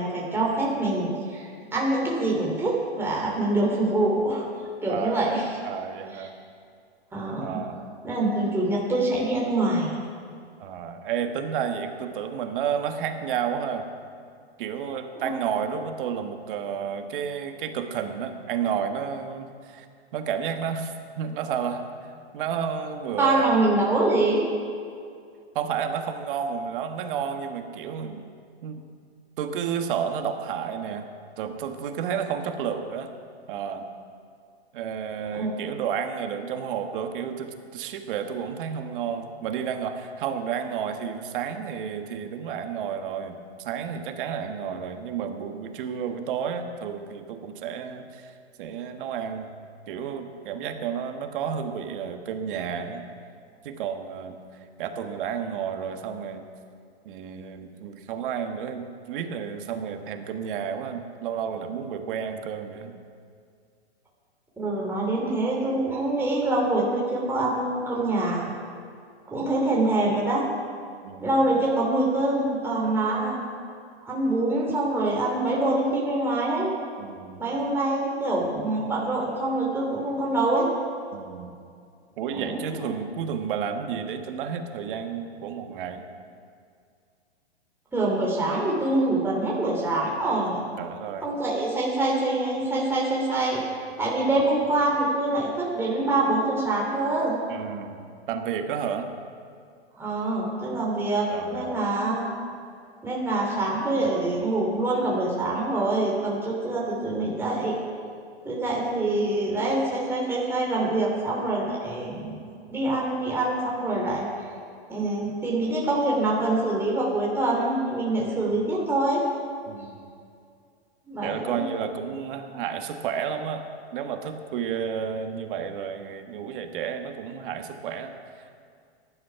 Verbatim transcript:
phải cho phép mình ăn những cái gì mình thích và mình được phục vụ, kiểu như vậy. À, vậy hả? Ờ, Ờ, nên là thường Chủ nhật tôi sẽ đi ăn ngoài. ờ. Ê, tính ra vậy tư tưởng mình nó nó khác nhau quá ha. Kiểu ăn ngồi đối với tôi là một ờ, cái cái cực hình đó. Ăn ngồi nó nó cảm giác nó nó sao ta? Nó Khoan vừa mà mình nấu gì? không phải là nó không ngon mà nó nó ngon, nhưng mà kiểu tôi cứ sợ nó độc hại nè, tôi tôi, tôi cứ thấy nó không chất lượng đó. Ờ, ờ, Ừ. kiểu đồ ăn này được trong hộp đồ kiểu tôi, tôi ship về tôi cũng thấy không ngon, mà đi ra ngoài không ra ăn ngồi thì sáng thì thì đúng là ăn ngồi rồi, sáng thì chắc chắn là ăn ngồi rồi, nhưng mà buổi, buổi trưa buổi tối á, thường thì tôi cũng sẽ sẽ nấu ăn, kiểu cảm giác cho nó nó có hương vị ờ, cơm nhà á. Chứ còn ờ, cả tuần đã ăn ngồi rồi xong rồi thì không có ăn nữa, riết rồi xong rồi thèm cơm nhà quá, lâu lâu lại muốn về quê ăn cơm nữa. Ừ, nói đến thế tôi cũng nghĩ lâu rồi tôi chưa có ăn cơm nhà, cũng thấy thèm thèm rồi đó. Ừ. Lâu rồi chưa có mùi cơm, toàn là ăn bún xong rồi ăn mấy đồ linh tinh bên ngoài đấy. Ừ. Mấy hôm nay kiểu ừ, bận rộn xong rồi tôi cũng không có nấu ấy. Ừ. Ủa vậy chứ thường cuối tuần bà làm cái gì để cho nó hết thời gian của một ngày? Thường buổi sáng thì tôi ngủ gần hết buổi sáng rồi, Trời đất ơi. không dậy say say say say say say say, tại vì đêm hôm qua thì tôi lại thức đến ba bốn giờ sáng cơ. Ừ. Làm việc đó hả? Ờ, tôi làm việc Trời nên ơi. là nên là sáng tôi lại ngủ luôn cả buổi sáng rồi, tầm trưa trưa thì tôi mới dậy. Tôi dậy thì đấy say say say say làm việc xong rồi lại đi ăn đi ăn xong rồi lại ừ, tìm những cái công việc nào cần xử lý vào cuối tuần thì mình lại xử lý tiếp thôi. Ừ. Vậy là coi Vậy. như là cũng hại sức khỏe lắm á. Nếu mà thức khuya như vậy rồi ngủ dậy trễ nó cũng hại sức khỏe.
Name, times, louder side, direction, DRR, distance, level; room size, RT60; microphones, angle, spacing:
voice 1, 0.0-4.4 4.8-5.5 6.2-6.3 7.1-7.6 8.0-10.0 15.2-15.3 23.2-24.4 35.3-35.5 64.6-68.5 69.3-70.4 71.2-73.4 74.0-76.7 77.4-80.7 82.3-82.9 87.9-90.7 91.2-93.6 94.0-97.3 100.0-102.2 103.0-107.8 108.4-112.4 112.7-114.3 114.9-119.2 121.1-121.7, right 2 dB, 5° right, -4 dB, 2.9 m, -25 dB
voice 2, 4.9-5.2 5.6-6.3 7.4-7.8 10.6-13.9 14.6-19.9 20.1-21.9 22.3-23.6 25.5-28.3 28.6-28.8 29.4-31.1 31.4-33.1 33.5-33.9 34.7-49.5 49.9-53.1 53.6-54.4 54.8-56.4 57.0-62.9 69.3-69.5 71.0-71.4 77.0-77.4 81.1-81.5 82.2-86.1 90.8-91.3 97.5-98.0 98.3-99.1 101.3-101.9 118.2-118.6 119.7-120.0 121.2-123.6 123.9-128.5, right 7 dB, 50° right, 6 dB, 1.5 m, -31 dB
15.5 x 11.0 x 5.7 m, 2.3 s
hypercardioid pair, 135°, 33 cm